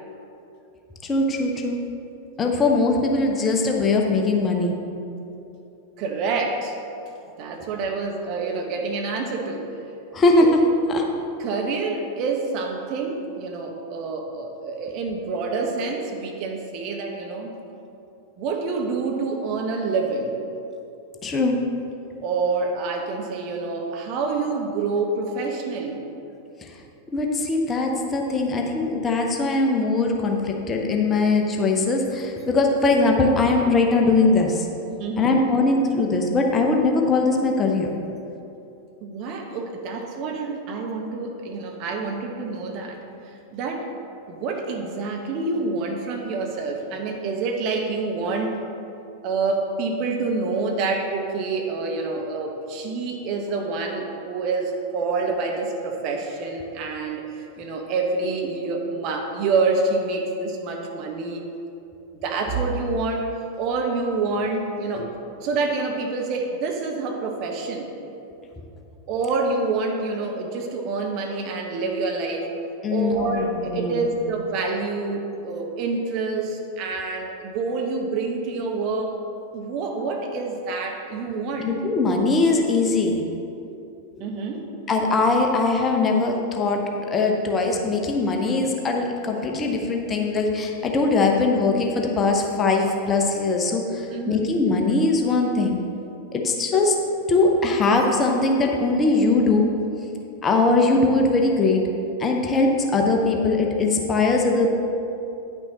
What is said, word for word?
True, true, true. Uh, for most people, it's just a way of making money. Correct. That's what I was, uh, you know, getting an answer to. Career is something, you know, uh, in broader sense, we can say that, you know, what you do to earn a living, True. or I can say, you know, how you grow professionally. But see, that's the thing. I think that's why I'm more conflicted in my choices. Because, for example, I am right now doing this and I'm Mm-hmm. earning through this, but I would never call this my career. Why? Okay, that's what I, I want to, you know, I wanted to know that. That what exactly you want from yourself? I mean, is it like you want uh, people to know that, okay, uh, you know, uh, she is the one who is called by this profession, and, you know, every year, ma- year she makes this much money. That's what you want, or you want, you know, so that, you know, people say this is her profession, or you want, you know, just to earn money and live your life, or it is the Mm. value, uh, interest and goal you bring to your work. What, what is that you want? I think money is easy. Mm-hmm. And I, I have never thought uh, twice. Making money is a completely different thing. Like I told you, I've been working for the past five plus years. So making Mm-hmm. money is one thing. It's just to have something that only you do, or you do it very great, and it helps other people. It inspires other.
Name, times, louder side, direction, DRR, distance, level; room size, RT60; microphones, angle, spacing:
voice 1, 1.0-1.8 2.4-4.7 10.1-10.5 10.9-11.1 21.2-21.6 27.1-34.7 35.2-37.9 72.8-74.1 81.6-83.2 84.9-86.8 87.1-95.8 96.3-96.9 97.3-99.6 100.4-101.8 102.2-104.8, left 3 dB, 20° left, 1 dB, 0.9 m, -21 dB
voice 2, 6.0-6.8 7.4-9.7 11.4-17.5 18.4-20.3 22.2-26.1 35.0-35.4 39.0-43.0 43.5-43.9 44.3-48.6 49.2-57.2 57.6-61.4 62.2-63.3 63.6-67.8 69.1-72.5 72.9-79.2 79.5-81.8 84.2-84.7 94.1-94.5 96.7-96.8, right 3 dB, 40° right, 2 dB, 1.0 m, -27 dB
9.7 x 5.8 x 4.1 m, 2.8 s
figure-of-eight pair, 90°, 0 cm